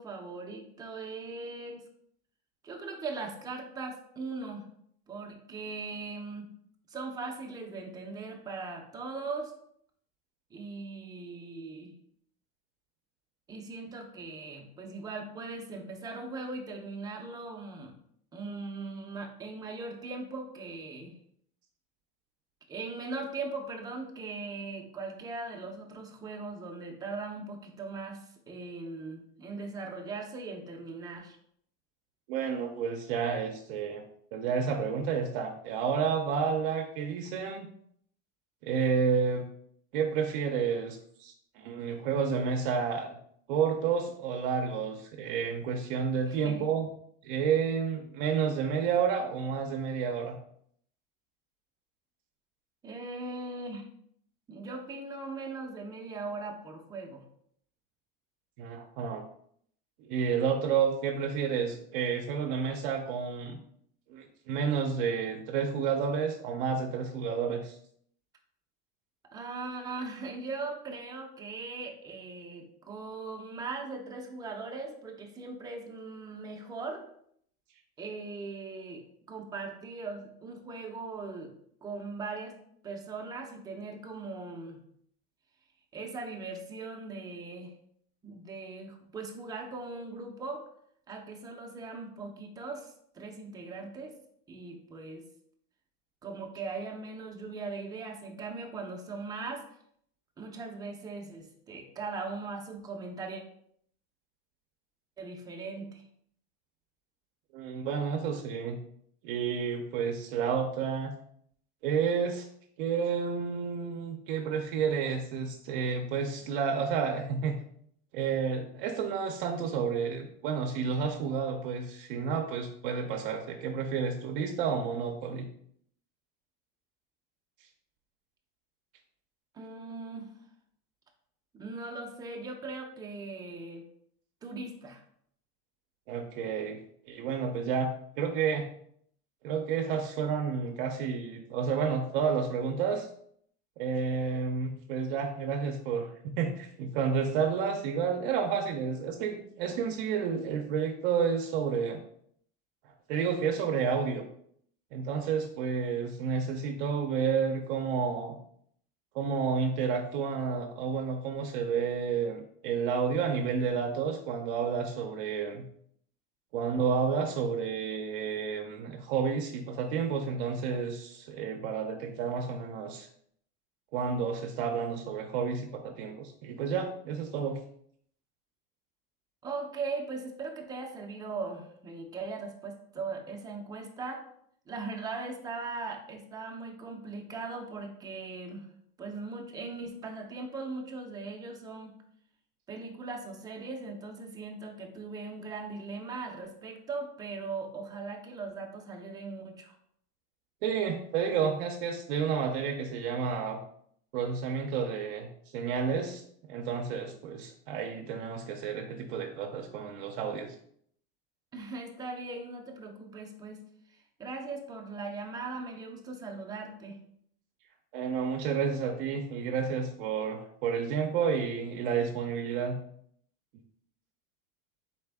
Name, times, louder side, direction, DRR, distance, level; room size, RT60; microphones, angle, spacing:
voice 1, 0.0-1.8 2.6-4.7 5.1-6.5 6.9-9.5 10.5-11.9 13.5-17.9 18.3-21.1 22.7-31.4 46.3-46.7 52.8-53.9 54.5-57.2 69.3-77.1 78.0-81.5 81.8-82.5 82.8-84.8 85.9-87.7 88.2-90.7 91.1-94.1 94.5-95.2 96.2-99.6 100.4-103.4 105.2-106.1 129.5-130.4 131.5-133.8 134.4-135.0 179.4-184.2 184.7-188.7 189.0-191.9 192.7-199.8 211.5-213.6 213.9-217.0, right 3 dB, 15° right, 1 dB, 0.6 m, -39 dB
voice 2, 32.3-34.0 34.3-37.7 38.6-39.5 39.9-43.2 43.5-46.9 47.2-50.4 58.6-59.2 60.0-63.6 64.1-67.8 107.5-108.8 109.2-111.1 111.8-112.5 112.8-117.6 118.1-125.5 136.1-136.8 137.1-137.9 138.2-138.6 139.4-143.1 143.8-152.0 153.1-154.2 154.9-158.4 159.1-165.7 166.5-173.1 173.9-177.6 200.6-203.6 204.1-206.2 206.5-210.5 217.9-222.8, right 6 dB, 65° right, 3 dB, 0.6 m, -30 dB
4.2 x 3.3 x 3.4 m, 0.66 s
supercardioid pair, 150°, 29 cm